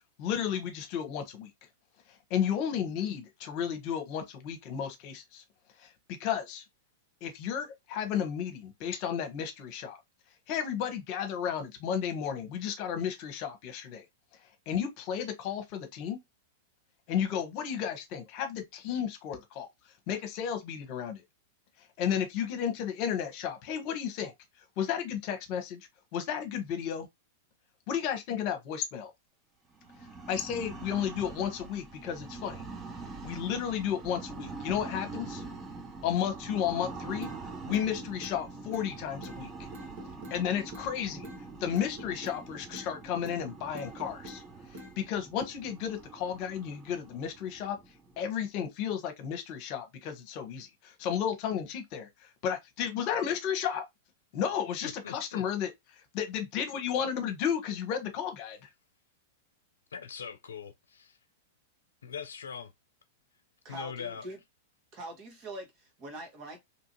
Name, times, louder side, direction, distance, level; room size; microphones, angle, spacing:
voice 1, 0.2-1.5 2.3-5.4 5.8-5.9 6.2-6.6 7.2-10.0 10.5-14.0 14.7-16.2 17.1-19.7 20.1-21.2 22.0-24.3 24.8-25.8 26.1-27.1 27.9-29.1 30.3-32.6 33.2-35.4 36.0-37.3 37.7-39.5 40.3-41.3 41.6-44.4 44.7-47.8 48.2-52.1 52.4-53.8 54.3-55.7 56.1-58.7, left 8 dB, 50° left, 0.9 m, -33 dB
sound 1, 29.7-48.5, right 3 dB, 20° right, 0.8 m, -44 dB
sound 2, 37.2-37.4 37.7-38.4 38.7-38.9 39.2-39.4 39.7-40.4 40.7-40.9 41.2-41.4 41.7-42.4 42.7-42.9 43.2-43.4 43.7-44.4 44.7-44.9, left 1 dB, 55° right, 1.3 m, -45 dB
voice 2, 55.0-55.4 59.9-61.2 62.0-62.7 63.7-64.2, left 7 dB, 85° left, 0.5 m, -41 dB
voice 3, 63.6-64.4 64.9-66.6, right 1 dB, 40° right, 1.5 m, -43 dB
2.9 x 2.5 x 2.9 m
hypercardioid pair, 105°, 0 cm